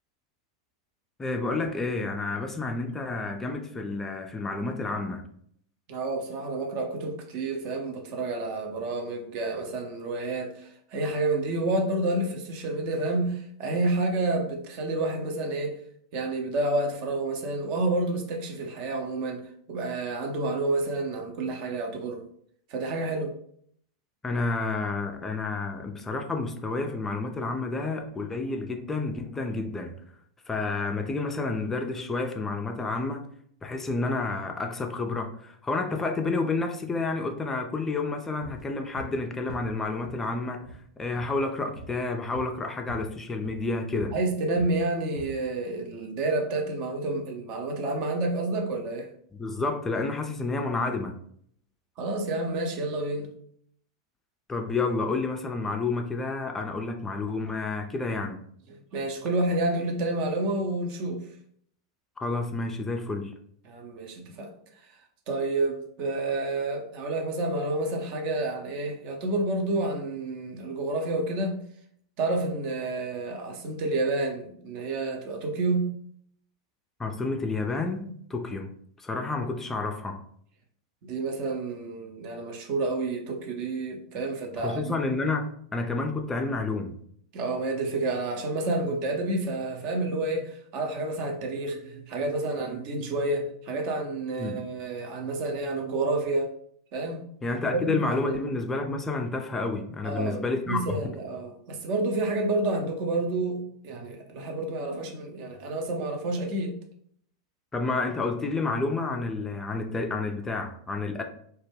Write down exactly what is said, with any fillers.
إيه بقول لك ايه، انا بسمع ان انت جامد في ال- في المعلومات العامة. اه بصراحة أنا بقرأ كتب كتير، فاهم؟ بتفرج على برامج، آه، مثلا روايات، أي حاجة من دي. وبقعد برضه أقلب في السوشيال ميديا، فاهم؟ أي حاجة بتخلي الواحد مثلا إيه، يعني بيضيع وقت فراغه مثلا، وهو برضه مستكشف الحياة عموما، وبقى عنده معلومة مثلا عن كل حاجة يعتبر. فدي حاجة حلوة. انا انا بصراحة مستواي في المعلومات العامة ده قليل جدا جدا جدا. فما تيجي مثلا ندردش شوية في المعلومات العامة بحيث ان انا اكسب خبرة. هو انا اتفقت بيني وبين نفسي كده، يعني قلت انا كل يوم مثلا هكلم حد نتكلم عن المعلومات العامة. إيه، هحاول اقرا كتاب، هحاول اقرا حاجة على السوشيال ميديا كده. عايز تنمي يعني آه، الدايرة بتاعت المعلومات المعلومات العامة عندك، قصدك ولا إيه؟ بالظبط، لان حاسس ان هي منعدمة. خلاص يا عم، ماشي، يلا بينا. طب يلا قول لي مثلا معلومة كده، أنا أقول لك معلومة كده يعني. ماشي، كل واحد يعني يقول للتاني معلومة ونشوف. خلاص ماشي زي الفل. يا عم ماشي، اتفقنا. طيب، آه، هقول لك مثلا معلومة، مثلا حاجة عن ايه يعتبر برضو عن الجغرافيا وكده. تعرف ان آه، عاصمة اليابان ان هي تبقى طوكيو؟ عاصمة اليابان طوكيو، بصراحة ما كنتش أعرفها. دي مثلا يعني مشهورة قوي طوكيو دي، فاهم؟ فانت خصوصا إن أنا أنا كمان كنت علم علوم. اه، ما هي دي الفكرة. انا عشان مثلا كنت ادبي، فاهم اللي هو ايه، اعرف حاجات مثلا عن التاريخ، حاجات مثلا عن الدين شوية، حاجات عن مم. آه، عن مثلا ايه، عن الجغرافيا، فاهم؟ يعني أنت أكيد المعلومة دي بالنسبة لك مثلا تافهة أوي، أنا بالنسبة اه لي دي صعبة. سهلة، اه بس برضو في حاجات برضو عندكم برضو، يعني الواحد برضو ما يعرفهاش، من يعني انا مثلا ما اعرفهاش اكيد. طب ما أنت قلت لي معلومة عن ال... عن التاريخ، عن البتاع، عن الأدب.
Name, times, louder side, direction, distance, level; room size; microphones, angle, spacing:
voice 1, 1.2-5.2 24.2-29.9 30.5-33.2 33.6-44.1 49.3-51.2 54.5-58.4 62.2-63.3 77.0-78.7 79.0-80.2 84.6-87.0 94.3-94.6 97.4-101.0 107.7-111.2, left 3 dB, 15° left, 0.3 m, -30 dB
voice 2, 5.9-15.8 16.1-22.2 22.7-23.3 44.1-49.1 52.0-53.3 58.9-61.3 63.6-64.5 65.3-71.6 72.2-76.0 81.0-84.9 87.3-96.5 96.9-97.2 97.7-98.3 100.0-106.8, right 2 dB, 45° right, 0.5 m, -29 dB
sound 1, 38.4-39.2 39.5-40.3 40.6-40.9 41.2-41.4 41.8-42.0 42.3-42.6 42.9-43.1 43.4-44.2 44.6-44.8 45.1-45.5, equal, 90° left, 0.4 m, -42 dB
2.2 x 2.1 x 3.2 m
figure-of-eight pair, 95°, 2 cm